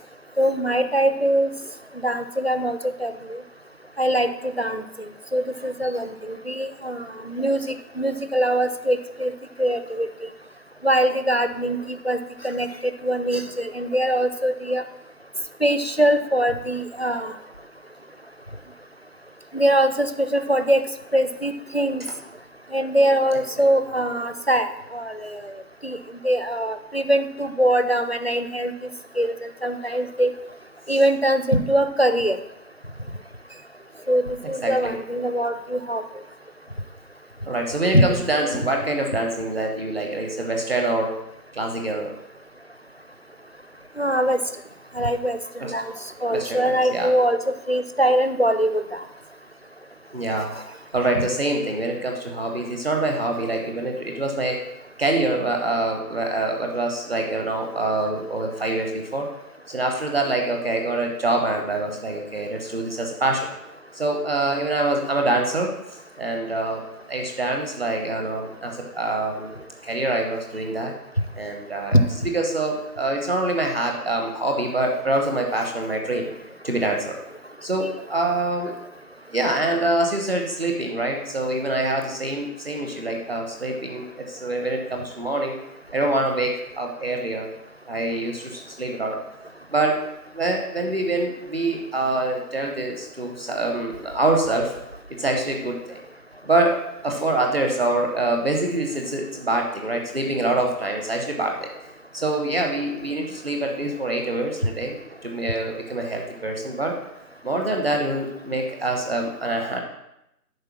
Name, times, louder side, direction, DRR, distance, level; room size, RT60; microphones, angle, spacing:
voice 1, 0.4-1.5 2.0-3.4 4.0-9.3 9.6-10.3 10.8-12.2 12.4-14.8 15.6-17.4 19.5-20.8 21.1-22.0 22.7-25.4 25.8-26.0 26.2-28.7 29.2-30.3 30.9-32.4 34.1-36.0 37.9-38.2 38.4-38.7 44.0-44.4 44.9-45.4 45.6-45.9 46.2-49.0 51.1-51.2 71.9-72.0, right 1 dB, 45° left, 10 dB, 0.4 m, -22 dB
voice 2, 34.6-35.0 37.5-41.1 41.5-42.1 45.6-45.7 46.3-47.1 50.1-50.5 50.9-54.6 55.0-59.3 59.7-63.5 63.9-65.7 66.2-66.8 67.1-70.9 71.3-72.0 72.3-76.3 76.6-77.2 77.6-78.7 79.3-85.5 85.9-87.5 87.9-89.2 89.7-90.0 90.3-94.7 95.2-96.0 96.4-96.7 97.0-101.7 102.1-106.9 107.4-109.8, right 2 dB, 40° right, 2 dB, 1.0 m, -25 dB
11.0 x 4.5 x 5.9 m, 0.85 s
figure-of-eight pair, 165°, 48 cm